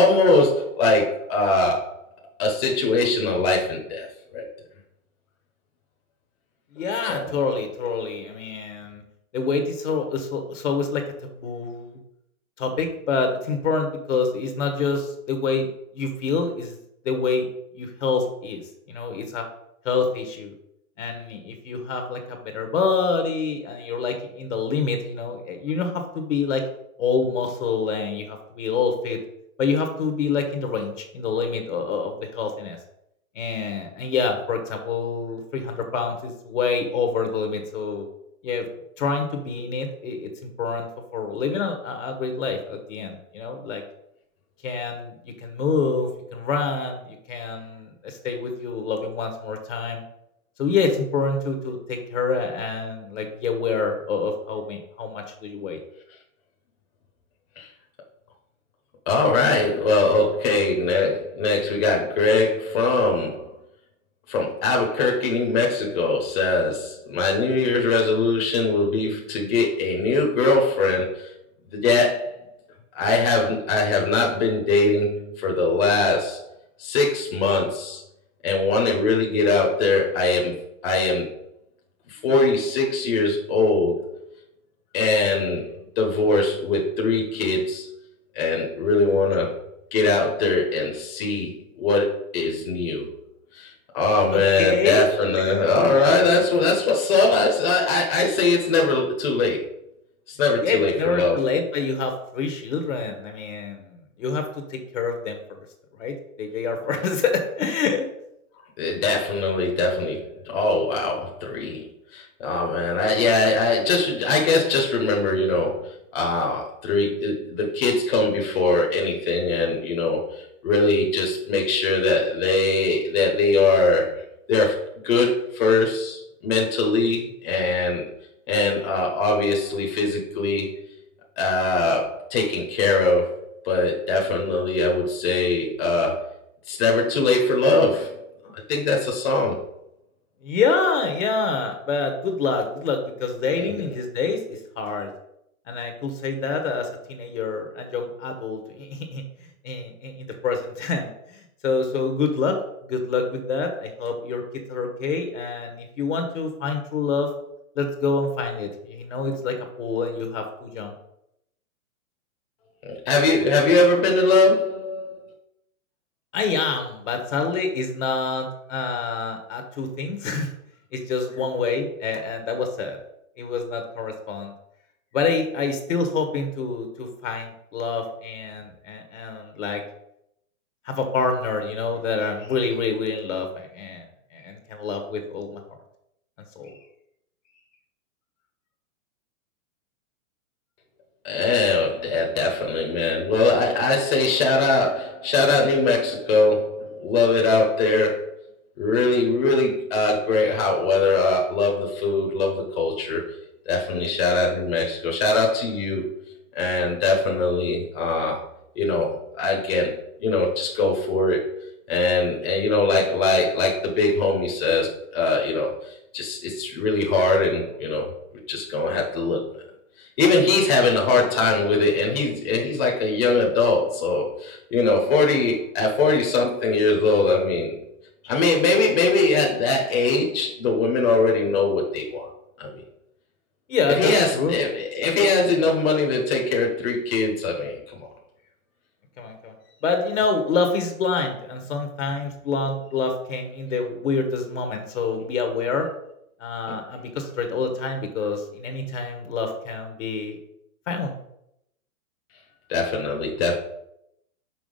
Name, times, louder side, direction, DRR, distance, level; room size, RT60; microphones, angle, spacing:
voice 1, 0.0-1.9 2.4-4.4 7.0-7.3 57.6-57.7 59.1-63.5 64.3-71.3 71.7-72.4 72.9-76.4 76.8-78.0 78.4-80.6 80.8-81.3 82.1-84.1 84.9-87.9 88.3-89.6 89.9-91.5 91.8-93.1 93.5-99.6 100.3-101.4 108.8-111.9 112.1-124.2 124.5-128.1 128.5-130.7 131.4-133.4 133.6-136.3 136.7-138.3 138.7-139.6 143.6-143.8 162.8-165.2 191.2-198.3 198.8-203.2 203.7-206.1 206.5-208.4 208.8-209.9 210.2-218.1 218.5-219.4 220.0-227.8 228.2-232.3 232.6-232.8 233.9-238.1 252.7-253.6, left 3 dB, 45° left, 0 dB, 1.3 m, -21 dB
voice 2, 6.7-9.0 9.3-11.0 11.3-12.0 12.6-15.7 15.9-16.8 17.0-17.5 17.7-18.6 18.9-19.4 19.8-20.5 21.0-26.6 27.0-29.2 29.6-32.8 33.3-38.0 38.4-38.7 39.0-43.8 44.6-50.0 50.6-55.8 94.3-95.6 100.6-104.4 104.7-105.4 106.0-108.1 112.9-113.2 140.4-145.1 145.7-149.2 149.6-152.6 152.9-154.4 154.7-157.3 157.7-160.9 166.3-170.5 170.9-173.0 173.4-174.5 175.1-179.8 180.8-184.0 184.3-185.6 186.5-186.8 233.7-234.6 239.2-239.5 239.8-245.9 246.4-250.4 250.9-251.1, left 5 dB, 60° left, 5 dB, 1.5 m, -26 dB
6.1 x 4.2 x 5.6 m, 0.78 s
hypercardioid pair, 160°, 42 cm